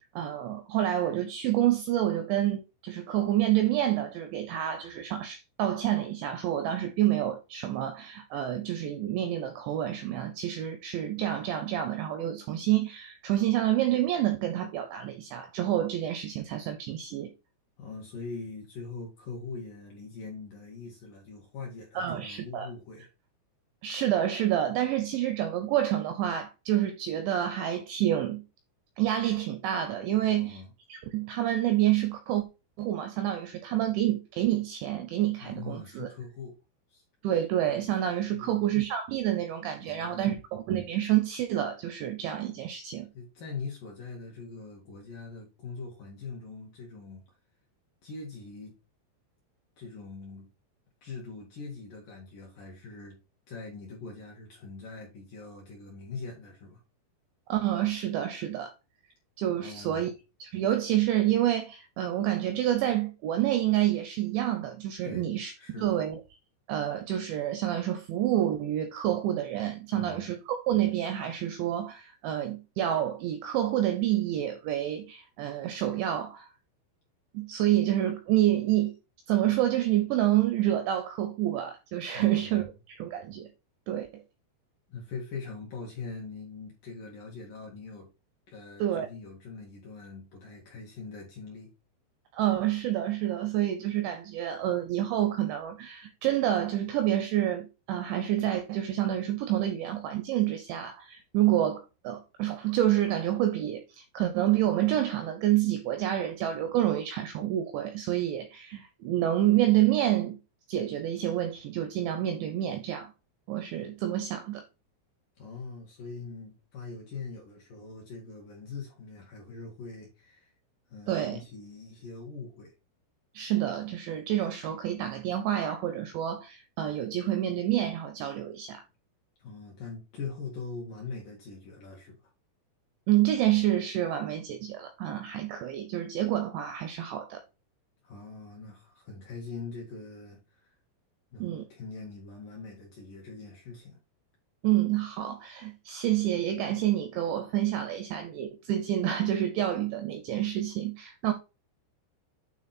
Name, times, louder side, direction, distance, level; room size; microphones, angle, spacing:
voice 1, 0.2-17.3 21.9-22.7 23.8-28.4 29.0-30.6 30.9-32.4 32.8-36.1 37.2-43.1 57.5-58.7 59.4-60.1 60.4-65.5 65.8-66.2 66.7-76.5 77.3-78.9 79.3-83.5 83.9-84.2 88.8-89.1 92.3-110.4 110.7-113.1 113.5-114.6 121.1-121.4 123.3-128.8 133.1-137.4 141.4-141.6 144.6-151.3, right 12 dB, 80° right, 2.6 m, -28 dB
voice 2, 17.8-23.1 30.2-30.7 35.4-36.6 36.9-37.0 38.3-38.8 39.8-40.3 43.1-47.2 48.0-48.7 49.8-50.5 51.0-53.2 53.5-56.8 59.5-60.2 65.0-65.3 65.6-66.0 69.9-70.3 82.1-82.7 84.9-88.1 88.5-91.7 115.4-120.5 120.9-122.7 129.4-132.2 138.0-140.7 141.3-144.0, left 4 dB, 60° left, 2.4 m, -42 dB
9.1 x 3.6 x 4.1 m
omnidirectional pair, 6.0 m